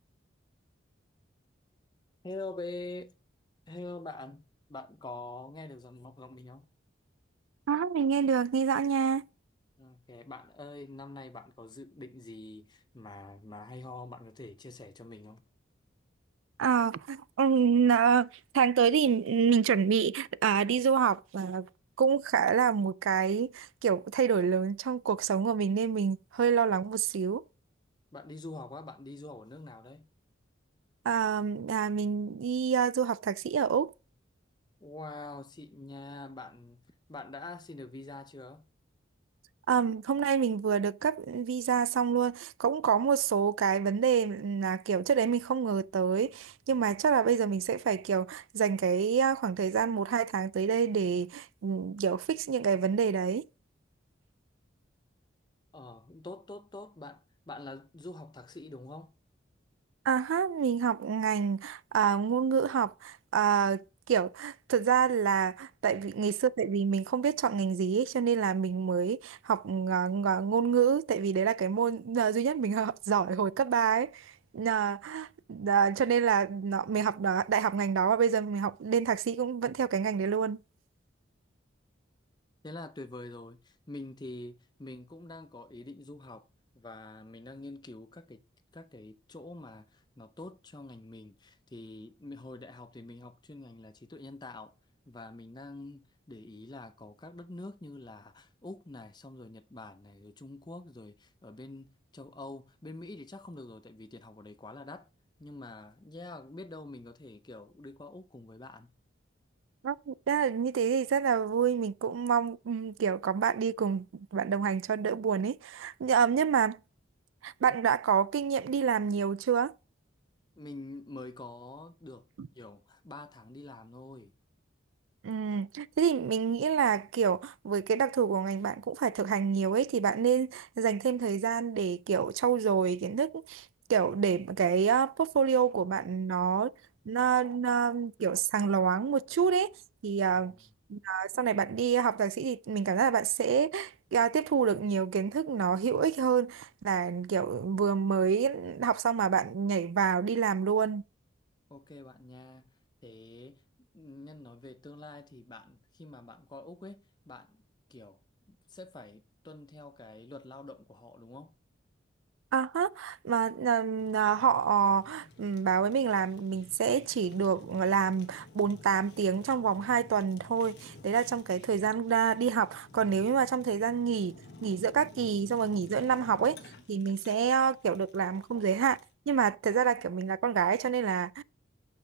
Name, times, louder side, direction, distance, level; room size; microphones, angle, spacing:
voice 1, 2.2-3.1 3.7-4.4 4.7-6.7 9.8-15.4 28.1-30.1 34.8-36.8 37.1-38.7 55.7-59.1 82.6-86.5 86.8-88.4 88.7-94.7 95.1-105.1 105.4-108.9 120.6-122.3 122.5-124.3 140.3-140.6 151.7-152.7 153.0-153.6 153.9-157.6 157.9-158.2 158.5-161.5, left 2 dB, 20° left, 0.5 m, -46 dB
voice 2, 7.7-9.2 16.6-18.3 18.5-21.7 22.0-27.4 31.0-33.9 39.7-53.4 60.1-74.2 74.5-80.6 109.8-114.1 114.3-116.8 117.4-119.7 122.4-122.5 125.2-133.6 133.9-136.7 137.1-139.7 140.0-140.5 140.9-151.0 162.5-174.3 174.6-176.6 176.9-179.0 179.3-181.4, right 7 dB, 80° right, 0.4 m, -27 dB
Fire, 164.0-179.1, left 2 dB, 55° left, 1.4 m, -53 dB
6.6 x 5.5 x 6.1 m
head